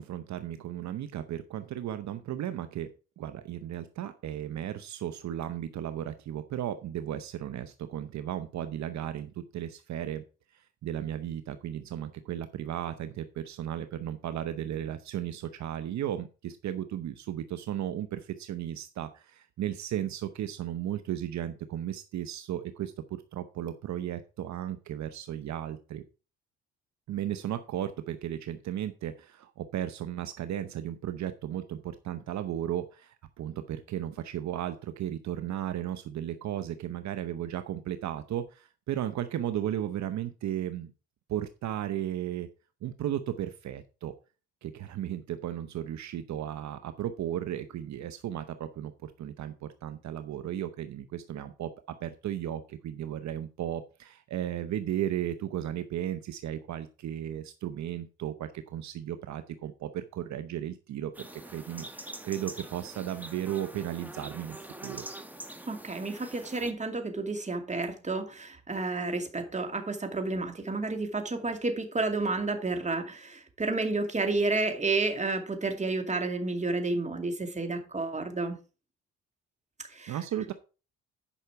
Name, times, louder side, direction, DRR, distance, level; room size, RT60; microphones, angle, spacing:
voice 1, 0.0-10.2 10.5-22.9 23.3-26.0 27.1-40.9 41.3-42.5 42.8-44.1 44.6-51.7 52.0-65.1 80.1-80.5, right 11 dB, 65° right, 11 dB, 0.8 m, -35 dB
sound 1, 61.1-66.7, right 1 dB, 5° right, 1.4 m, -44 dB
voice 2, 65.7-78.6 79.9-80.2, right 3 dB, 25° right, 5 dB, 2.3 m, -31 dB
10.0 x 5.7 x 4.7 m, 0.33 s
cardioid pair, 90°, 30 cm